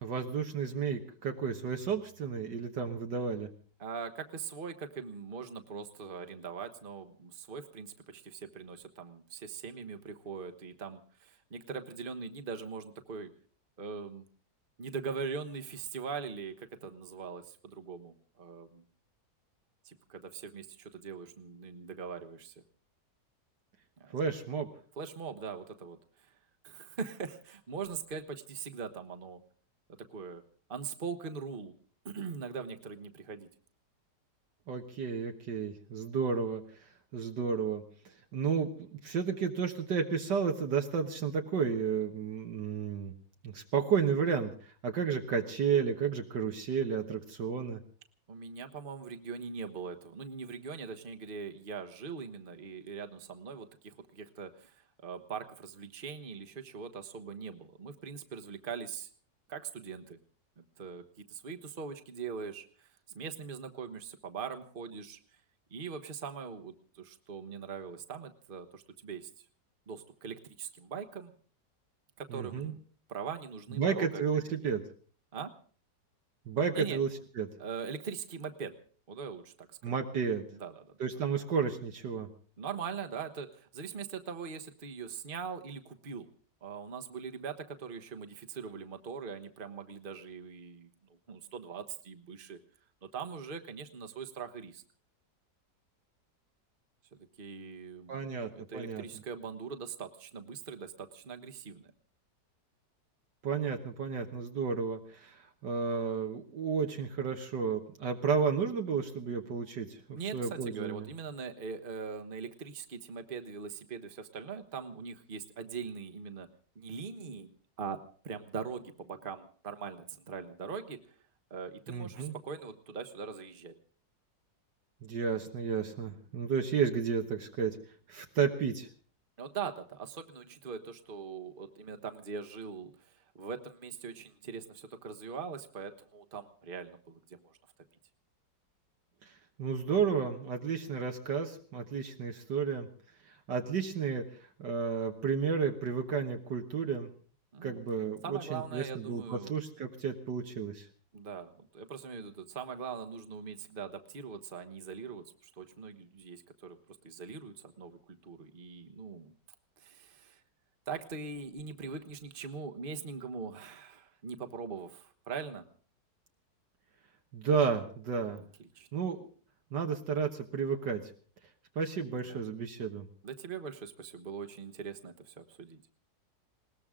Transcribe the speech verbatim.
Воздушный змей к какой? Свой собственный или там выдавали? А, как и свой, как и можно просто арендовать, но свой, в принципе, почти все приносят, там все с семьями приходят, и там некоторые определенные дни даже можно такой, эм, недоговоренный фестиваль или как это называлось по-другому, эм, типа когда все вместе что-то делаешь, н не договариваешься. А, забыл. Флешмоб. Флешмоб, да, вот это вот. Можно сказать, почти всегда там оно такое unspoken rule, иногда в некоторые дни приходить. Окей, окей, здорово, здорово. Ну, все-таки то, что ты описал, это достаточно такой э, м, спокойный вариант. А как же качели, как же карусели, аттракционы? У меня, по-моему, в регионе не было этого. Ну, не в регионе, а точнее, где я жил именно, и, и рядом со мной вот таких вот каких-то э, парков развлечений или еще чего-то особо не было. Мы, в принципе, развлекались как студенты. Это какие-то свои тусовочки делаешь, с местными знакомишься, по барам ходишь. И вообще самое, вот, что мне нравилось там, это то, что у тебя есть доступ к электрическим байкам, Мгм. которым права не нужны, Байк это дорога. велосипед. А? Байк это Не-не, велосипед. э, электрический мопед. Вот я лучше так скажу. Мопед. То есть Да-да-да-да-да. там и скорость ничего. Нормально, да. Это в зависимости от того, если ты ее снял или купил. А, у нас были ребята, которые еще модифицировали моторы, они прям могли даже и, и, ну, ну, сто двадцать и выше. Но там уже, конечно, на свой страх и риск. Все-таки Понятно, эта понятно. электрическая бандура достаточно быстрая, достаточно агрессивная. Понятно, понятно, здорово. А, очень хорошо. А права нужно было, чтобы ее получить в Нет, свое кстати говоря, вот пользование? именно на, э, э, на электрические эти мопеды, велосипеды и все остальное, там у них есть отдельные именно не линии, а прям дороги по бокам, нормальные центральные дороги, э, и ты можешь Мгм. спокойно вот туда-сюда разъезжать. Ясно, ясно. Ну, то есть есть где, так сказать, втопить. Ну да, да, да. Особенно учитывая то, что вот именно там, где я жил, в этом месте очень интересно все только развивалось, поэтому там реально было где можно втопить. Ну, здорово, отличный рассказ, отличная история, отличные э, примеры привыкания к культуре. Как М. бы Самое очень главное, я интересно было думаю, послушать, как у тебя это получилось. да, вот я просто имею в виду, тут самое главное, нужно уметь всегда адаптироваться, а не изолироваться, потому что очень многие люди есть, которые просто изолируются от новой культуры, и, ну, так ты и не привыкнешь ни к чему местненькому, не попробовав, правильно? Да, да. Отлично. Ну, надо стараться привыкать. Спасибо большое Да. за беседу. Да тебе большое спасибо, было очень интересно это все обсудить.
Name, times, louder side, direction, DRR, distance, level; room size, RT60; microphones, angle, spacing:
voice 1, 0.0-3.5 24.1-24.7 34.7-36.6 37.1-37.8 38.3-43.1 43.4-47.8 72.3-72.7 73.8-74.8 76.5-77.1 77.4-77.5 79.8-80.4 81.0-82.3 98.1-99.0 103.4-111.1 121.9-122.3 125.0-127.8 128.1-128.9 139.3-139.4 139.6-142.9 143.5-144.2 144.6-147.1 147.6-150.9 167.3-168.4 168.9-169.2 169.7-171.0 171.8-173.1, right 6 dB, 75° right, 4 dB, 1.9 m, -32 dB
voice 2, 3.8-13.3 13.8-14.3 14.8-18.8 19.8-22.5 24.0-24.2 25.0-26.0 26.2-26.3 26.6-29.4 30.1-30.4 30.7-31.7 32.0-33.5 48.3-59.1 59.5-60.2 60.6-65.2 65.7-69.3 69.9-71.3 72.2-72.8 73.1-74.5 75.3-75.5 76.7-77.0 77.6-78.7 79.1-79.9 80.5-81.0 82.6-86.3 86.6-90.9 91.3-92.6 93.0-94.8 97.4-101.9 110.1-116.5 116.7-117.5 117.8-118.0 118.2-121.2 121.5-123.8 129.4-137.6 147.5-147.8 148.2-149.5 151.1-159.3 159.8-160.4 160.9-165.6 168.3-168.9 172.2-172.4 173.2-175.8, right 5 dB, 35° right, 6 dB, 1.3 m, -42 dB
20.5 x 19.0 x 3.7 m, 0.43 s
omnidirectional pair, 1.9 m